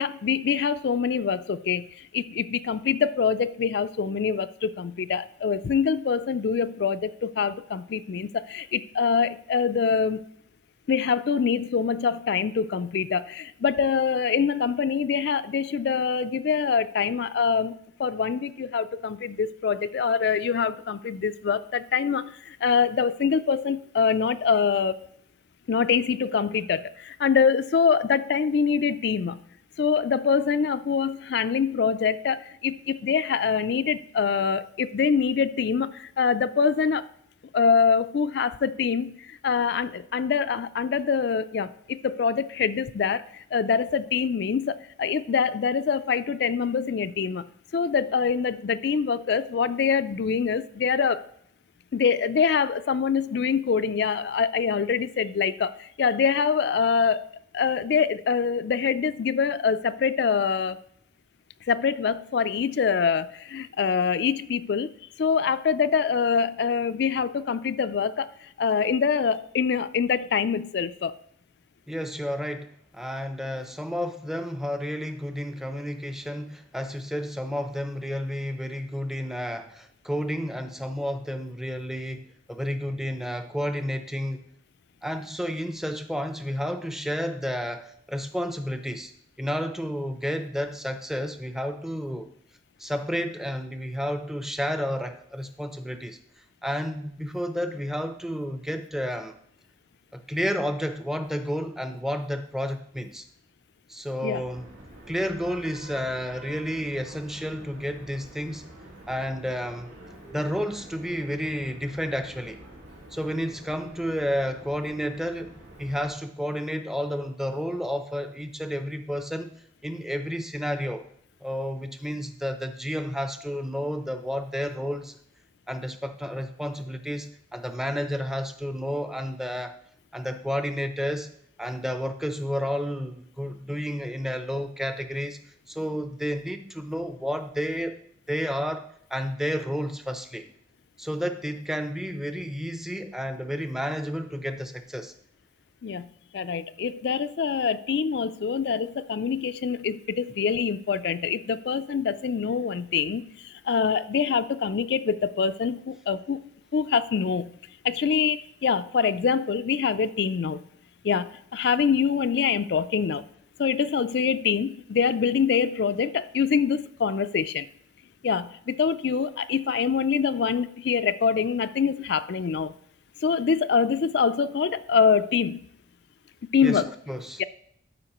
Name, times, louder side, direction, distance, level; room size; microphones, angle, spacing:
voice 1, 0.0-10.2 10.9-25.1 25.7-29.4 29.8-37.0 37.5-47.5 47.7-51.3 51.9-57.3 57.5-60.8 61.7-64.9 65.2-71.2 104.2-104.4 145.8-146.1 146.3-156.4 156.7-157.5 157.8-160.6 161.0-163.2 163.6-167.7 168.2-172.7 173.2-175.6 176.5-176.9 177.4-177.5, left 6 dB, 55° left, 0.3 m, -24 dB
voice 2, 71.9-84.4 85.0-89.1 89.4-92.3 92.8-96.2 96.6-99.4 100.1-103.2 103.9-104.7 105.1-108.6 109.1-109.9 110.3-112.6 113.1-115.5 115.8-119.5 119.8-121.0 121.4-125.2 125.7-129.7 130.1-131.3 131.6-135.4 135.7-138.0 138.3-140.5 141.0-145.1 176.6-176.8 177.1-177.4, equal, ahead, 0.5 m, -31 dB
sound 1, 104.3-116.1, right 1 dB, 90° right, 2.8 m, -47 dB
12.5 x 5.1 x 3.0 m
head